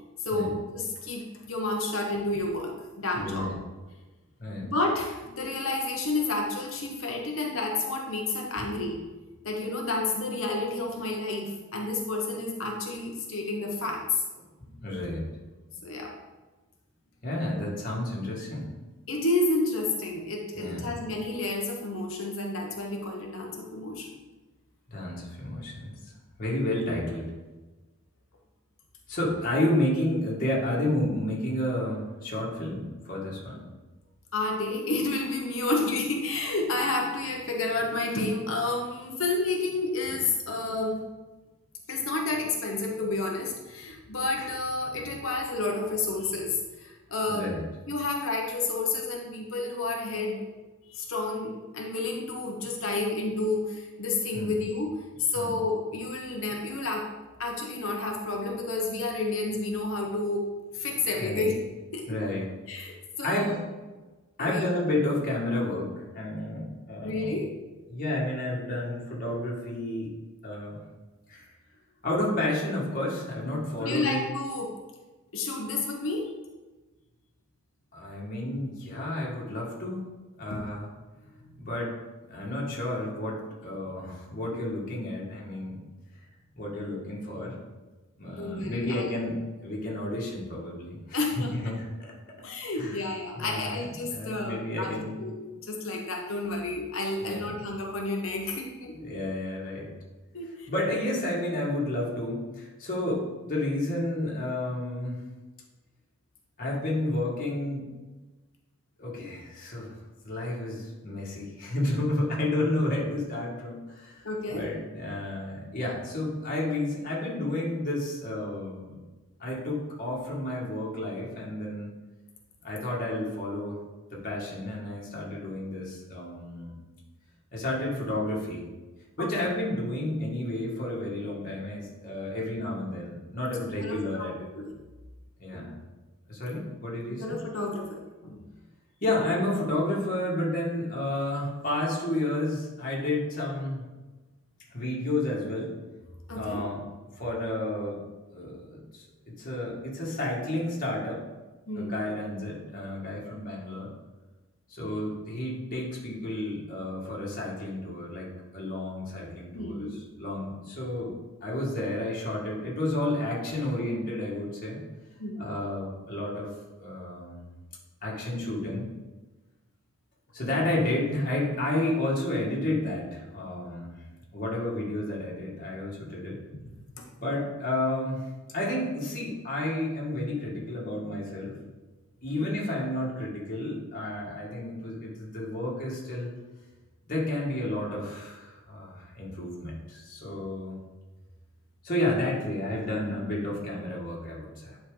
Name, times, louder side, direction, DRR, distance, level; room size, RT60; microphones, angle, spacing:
voice 1, 0.2-3.5 4.7-9.0 9.4-14.2 15.8-16.1 19.1-24.1 34.3-41.0 41.9-47.5 47.9-50.4 50.9-57.1 57.4-60.5 60.7-61.6 61.9-62.0 62.7-63.5 64.4-64.7 67.0-67.5 73.8-74.7 75.3-76.3 80.5-80.6 81.3-81.5 83.8-83.9 88.3-89.1 91.1-91.7 92.4-95.4 95.6-99.1 100.3-100.7 114.2-114.6 129.2-129.3 133.8-134.3 134.5-134.7 137.2-138.4 146.3-146.6 151.7-152.0 159.5-160.0 165.2-165.5 176.6-176.7 177.0-177.1 182.3-182.5, left 3 dB, 70° left, 1 dB, 1.1 m, -30 dB
voice 2, 3.0-3.5 4.4-4.7 8.6-8.7 14.6-15.3 17.2-18.6 20.5-21.0 24.9-25.9 26.4-27.3 29.1-33.6 40.1-40.2 47.3-47.6 54.3-54.5 55.3-55.5 61.2-61.5 62.1-62.5 63.2-63.6 64.4-67.4 67.9-70.1 70.4-70.8 71.3-71.5 72.0-74.2 77.9-80.1 80.4-80.9 81.6-82.0 82.3-85.8 86.6-87.5 88.2-92.1 92.8-93.0 93.4-95.2 97.2-97.6 99.0-99.9 100.7-105.2 106.6-107.9 109.0-110.0 110.2-119.0 119.4-121.9 122.6-123.8 124.1-126.8 127.5-128.6 129.2-134.5 135.4-135.8 136.3-137.4 139.0-143.8 144.7-145.7 146.3-146.8 147.2-148.0 148.3-151.2 151.7-153.9 154.7-161.1 161.4-164.8 165.4-166.5 166.8-167.4 168.0-168.9 170.3-174.0 174.3-176.4 177.2-178.3 178.5-181.6 182.2-186.3 187.1-190.8 191.8-194.8, left 1 dB, 40° left, -4 dB, 1.8 m, -31 dB
10.5 x 4.3 x 3.9 m, 1.2 s
head